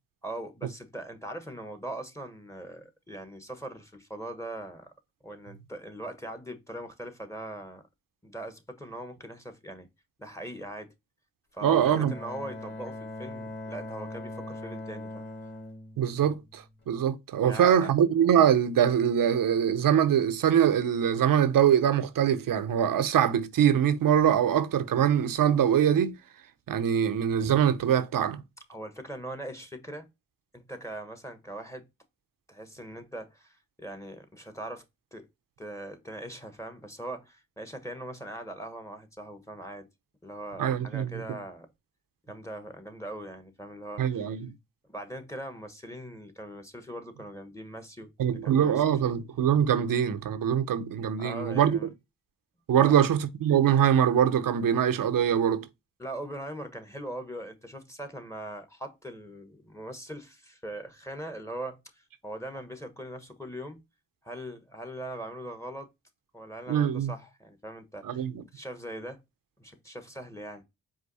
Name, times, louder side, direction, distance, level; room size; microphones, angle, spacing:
voice 1, 0.2-4.9 5.2-7.8 8.2-9.9 10.2-10.9 11.5-15.3 17.4-17.9 28.7-30.1 30.5-31.8 32.5-34.8 35.1-35.3 35.6-39.9 40.2-41.7 42.2-44.3 44.9-49.1 51.2-51.9 52.8-53.0 56.0-63.8 64.2-65.9 66.3-68.2 68.5-69.2 69.6-70.6, right 1 dB, 10° left, 1.2 m, -41 dB
voice 2, 11.6-12.1 16.0-26.1 26.7-28.4 40.6-41.4 44.0-44.5 48.2-51.8 52.7-55.7 66.7-67.1 68.0-68.4, right 9 dB, 75° right, 0.8 m, -23 dB
Bowed string instrument, 11.8-16.8, left 1 dB, 30° left, 2.5 m, -41 dB
4.9 x 2.3 x 4.0 m
cardioid pair, 50°, 34 cm